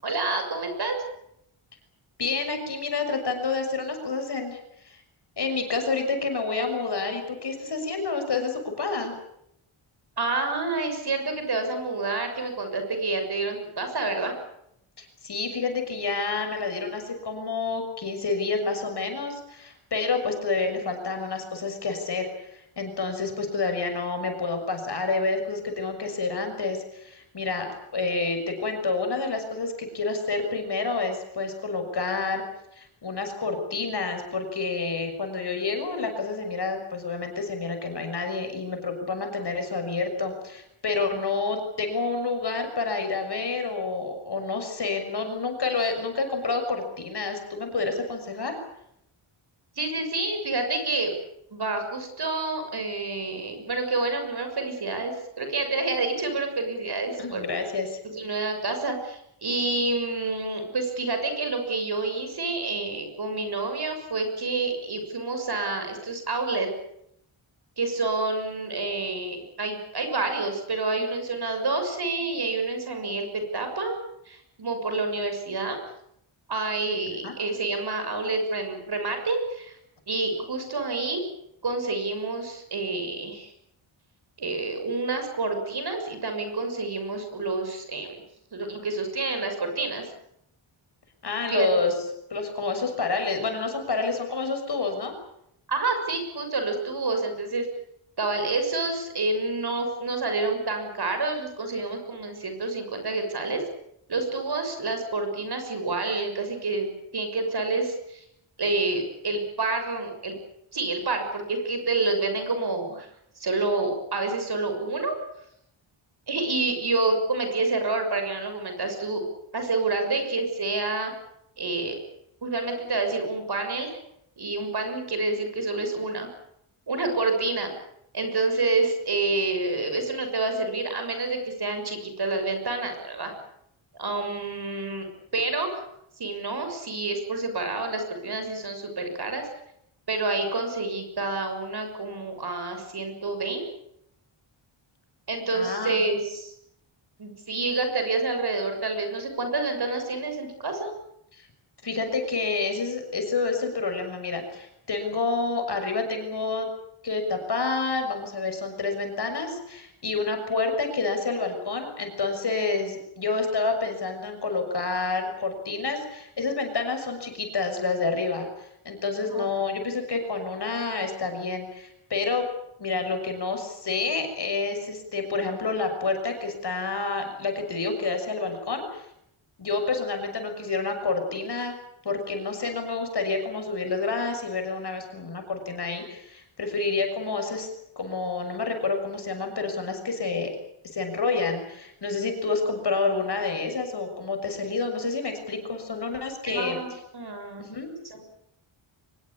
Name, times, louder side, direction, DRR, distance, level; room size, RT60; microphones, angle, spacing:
voice 1, 0.0-1.0 10.2-14.3 41.1-41.2 49.8-51.1 51.5-57.4 58.0-66.7 67.8-74.0 74.3-75.8 76.5-79.8 80.1-81.2 81.6-83.5 84.4-88.2 88.5-90.1 91.5-91.7 95.7-97.7 98.2-103.6 104.1-108.2 108.6-110.4 110.7-113.1 113.4-115.2 116.3-119.2 119.5-121.1 121.6-122.0 122.4-124.0 124.4-126.3 126.9-127.7 128.1-133.3 134.0-135.1 135.3-135.8 136.2-139.5 140.1-143.6 145.3-146.5 147.2-150.9 169.3-169.5 196.5-197.6 198.0-198.3, right 3 dB, 50° right, 6 dB, 6.6 m, -28 dB
voice 2, 2.2-4.6 4.8-5.0 5.4-9.1 15.0-32.4 32.7-48.6 57.2-58.0 77.2-77.3 91.2-91.9 92.3-95.1 120.0-120.2 145.5-146.0 151.3-151.5 151.8-156.7 157.0-172.5 172.8-179.1 179.6-181.8 182.0-187.7 188.0-190.5 190.9-196.8 197.6-197.9, left 4 dB, 50° left, 5 dB, 6.5 m, -28 dB
24.5 x 22.0 x 8.6 m, 0.76 s
wide cardioid pair, 175°, 50 cm